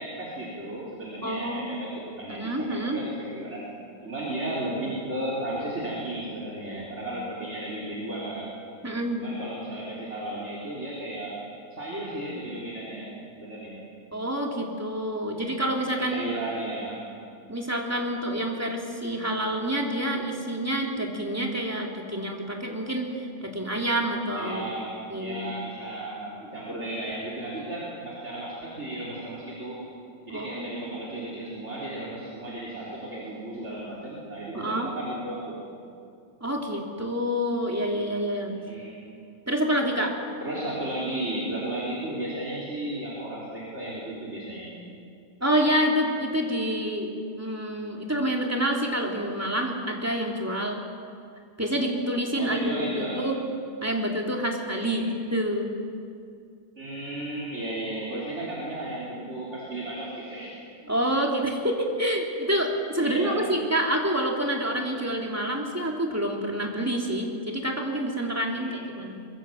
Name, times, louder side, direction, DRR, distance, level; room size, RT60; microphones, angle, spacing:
voice 1, 0.0-3.6 4.0-8.5 9.2-11.3 11.7-13.1 13.4-13.8 16.0-17.0 24.3-29.8 30.3-35.7 38.7-39.1 40.4-44.7 52.4-53.2 54.8-55.0 56.8-60.5 60.8-60.9 63.0-63.4 68.5-68.8, right 1 dB, 45° right, -6 dB, 4.6 m, -34 dB
voice 2, 1.2-1.8 2.3-3.0 8.8-9.3 14.1-16.3 17.5-24.7 25.1-25.5 30.3-31.0 34.5-34.9 36.4-38.5 39.5-40.1 45.4-47.1 47.4-50.8 51.6-53.4 53.8-55.7 60.9-69.2, right 1 dB, 10° right, 0 dB, 3.0 m, -27 dB
24.5 x 22.0 x 7.8 m, 2.4 s
omnidirectional pair, 1.7 m